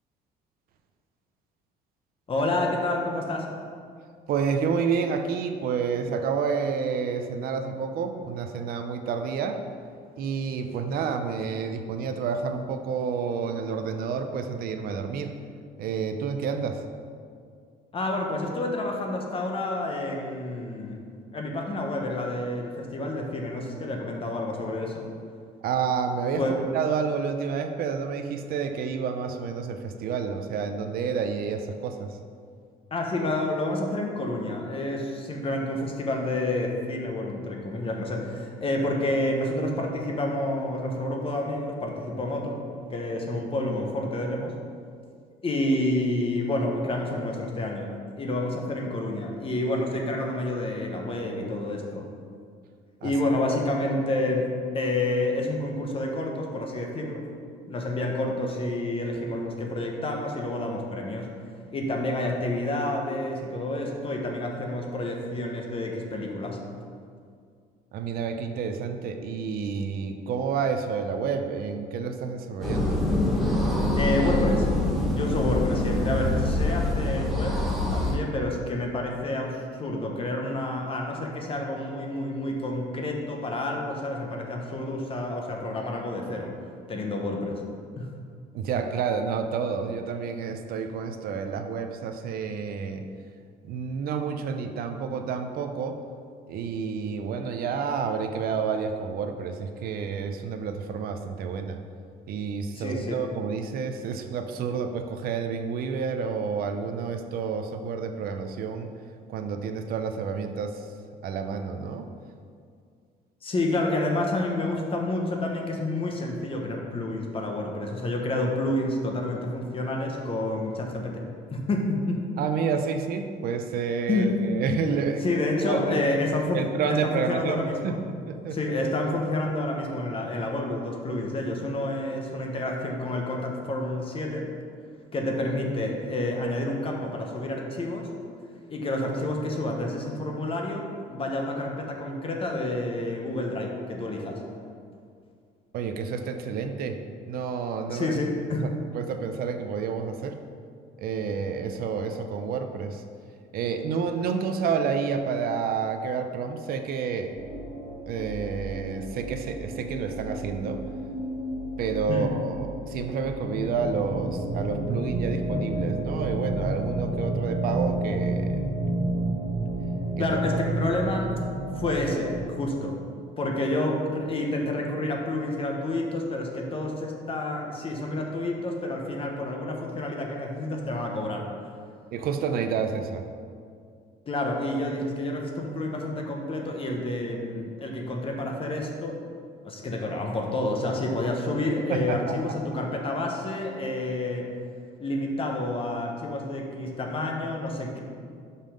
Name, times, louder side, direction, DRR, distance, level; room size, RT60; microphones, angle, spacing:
voice 1, 2.3-3.5 17.9-21.0 21.3-25.0 26.4-26.5 32.9-42.6 42.9-44.5 45.4-52.1 53.0-54.5 54.7-57.2 57.7-61.3 61.7-66.6 73.9-74.7 75.1-77.6 77.9-86.5 86.9-87.6 88.0-88.1 102.7-103.2 113.4-121.2 121.5-122.2 124.1-124.3 125.2-126.6 126.9-128.0 128.5-134.5 135.1-138.1 138.7-144.4 147.9-148.6 162.1-162.3 170.2-171.3 171.7-173.0 173.4-181.7 184.3-189.1 189.6-194.5 195.0-198.0, left 1 dB, 35° left, 1 dB, 1.1 m, -29 dB
voice 2, 4.3-9.6 10.2-15.3 15.8-16.8 25.6-26.4 26.7-32.2 53.0-53.1 67.9-73.0 88.5-93.0 93.6-96.0 96.5-101.8 102.3-108.9 109.3-110.9 111.2-112.1 122.4-125.2 125.7-126.0 126.5-128.6 145.7-147.0 147.3-148.2 148.9-150.4 151.0-153.0 153.5-157.3 158.1-160.8 161.8-168.6 170.2-170.3 182.1-183.2 191.9-192.5, right 6 dB, 60° right, 7 dB, 0.5 m, -29 dB
sound 1, 72.6-78.2, left 1 dB, ahead, 1.1 m, -25 dB
sound 2, 157.4-172.4, right 2 dB, 40° right, 1.6 m, -31 dB
5.6 x 5.5 x 5.0 m, 2.2 s
cardioid pair, 110°, 17 cm